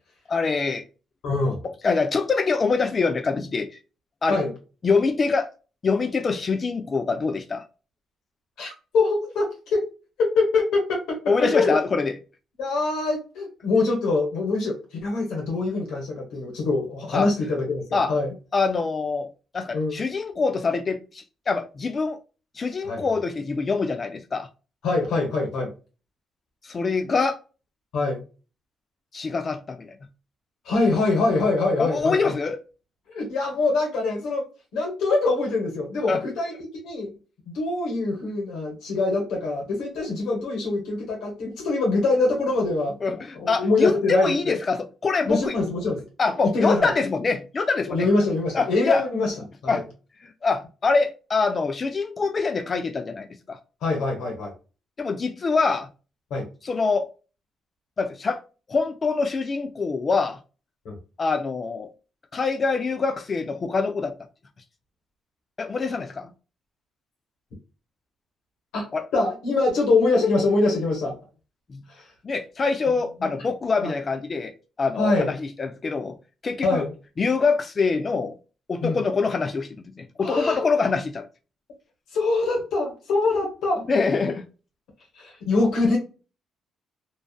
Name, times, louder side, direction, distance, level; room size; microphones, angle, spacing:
voice 1, 0.3-0.8 1.6-3.7 4.2-4.4 4.8-5.5 5.8-7.6 11.3-12.2 17.1-17.3 17.9-18.1 18.5-19.3 19.5-22.2 22.6-24.5 26.6-27.4 29.1-30.0 31.8-32.6 36.1-36.2 43.0-45.5 46.2-48.0 48.5-49.0 49.7-49.8 50.4-53.6 55.0-55.9 56.6-57.1 58.0-58.4 58.7-60.4 61.2-61.9 62.3-64.1 65.6-66.3 68.9-69.0 71.7-71.8 72.2-74.5 74.8-76.2 76.4-76.9 77.2-78.4 78.7-81.3 83.9-84.5, left 4 dB, 35° left, 0.3 m, -24 dB
voice 2, 1.2-1.6 4.3-4.5 8.6-9.9 10.2-11.8 12.6-17.8 18.1-18.4 19.7-20.0 22.8-23.1 24.8-25.7 27.9-28.2 30.6-32.3 33.1-34.4 34.7-37.1 37.5-44.6 45.3-46.0 46.4-46.9 47.9-49.3 49.6-49.8 53.8-54.5 56.3-56.5 60.8-61.0 68.7-68.8 69.1-71.1 71.9-72.0 73.2-73.3 73.8-73.9 75.0-75.3 76.6-76.9 78.8-79.0 80.2-80.7 82.1-83.8 85.1-86.0, left 3 dB, 85° left, 0.9 m, -24 dB
2.4 x 2.3 x 2.2 m
cardioid pair, 90°, 0 cm